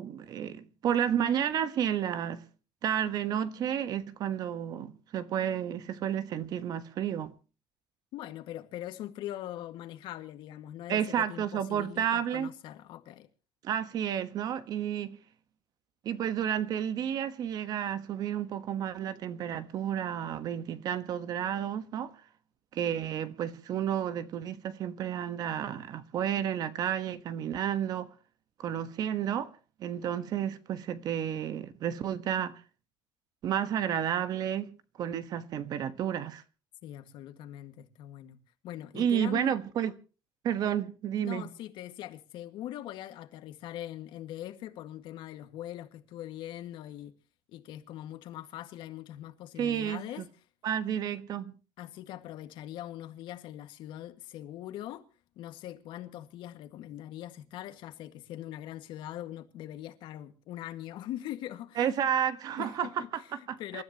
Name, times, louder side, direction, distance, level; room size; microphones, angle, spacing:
voice 1, 0.0-2.4 2.8-7.3 10.9-12.5 13.6-15.2 16.0-22.1 22.7-28.1 28.6-29.5 29.8-32.5 33.4-34.7 35.0-36.4 38.9-39.9 40.4-41.5 49.6-50.0 50.6-51.5 61.8-63.8, right 9 dB, 45° right, 1.3 m, -31 dB
voice 2, 8.1-13.3 36.8-39.5 41.2-47.1 47.5-50.3 51.8-55.1 55.4-62.1 62.6-63.3 63.6-63.8, left 13 dB, 60° left, 1.9 m, -42 dB
27.5 x 13.5 x 3.0 m
cardioid pair, 165°, 10 cm